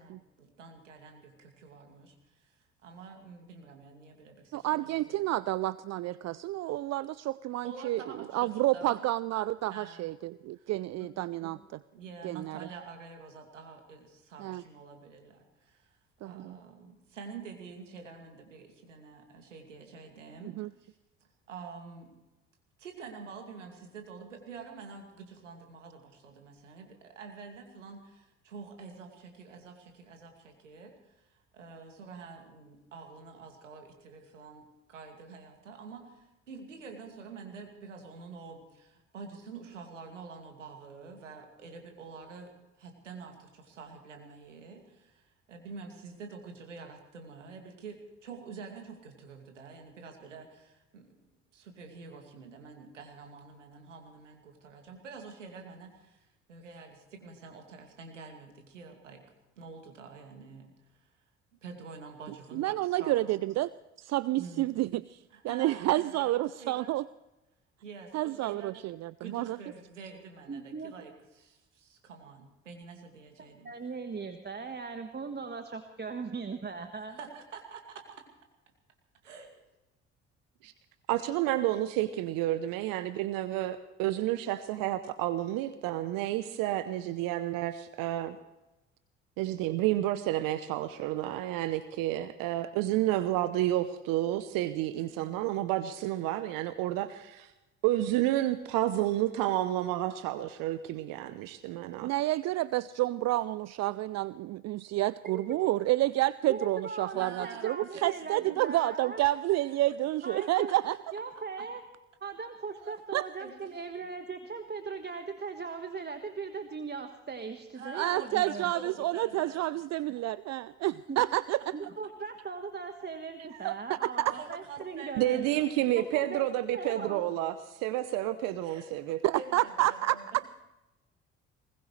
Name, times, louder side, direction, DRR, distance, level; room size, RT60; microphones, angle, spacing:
voice 1, 0.0-2.6 2.8-5.4 7.6-9.1 9.7-10.1 10.6-10.7 11.0-11.1 11.4-11.5 11.9-21.0 21.5-22.1 22.8-59.2 59.6-61.2 61.6-63.5 64.4-64.7 65.3-66.9 67.8-68.8 69.2-73.7 77.1-78.2 79.2-79.6 107.1-108.5 109.5-109.7 111.6-111.7 113.4-114.1 117.7-119.6 119.9-120.0 124.4-125.9 126.4-126.5 128.6-128.9 129.4-130.4, right 5 dB, 90° right, 4 dB, 2.4 m, -47 dB
voice 2, 4.5-11.6 12.2-12.7 14.4-14.6 16.2-16.6 20.4-20.7 62.5-63.7 64.0-67.1 68.1-69.6 102.0-111.0 112.9-113.2 117.9-121.7 123.5-124.4 129.2-130.4, right 16 dB, 45° right, 19 dB, 0.5 m, -30 dB
voice 3, 70.5-71.0 73.6-77.2 105.2-105.6 106.5-109.2 110.2-110.7 111.1-111.8 112.2-118.7 121.1-121.2 121.7-125.4 125.9-127.2, right 5 dB, 30° right, 7 dB, 1.5 m, -39 dB
voice 4, 81.1-88.4 89.4-97.5 97.8-102.1 125.2-129.2, right 14 dB, 65° right, 12 dB, 0.9 m, -30 dB
20.5 x 20.0 x 3.3 m, 1.0 s
hypercardioid pair, 55°, 36 cm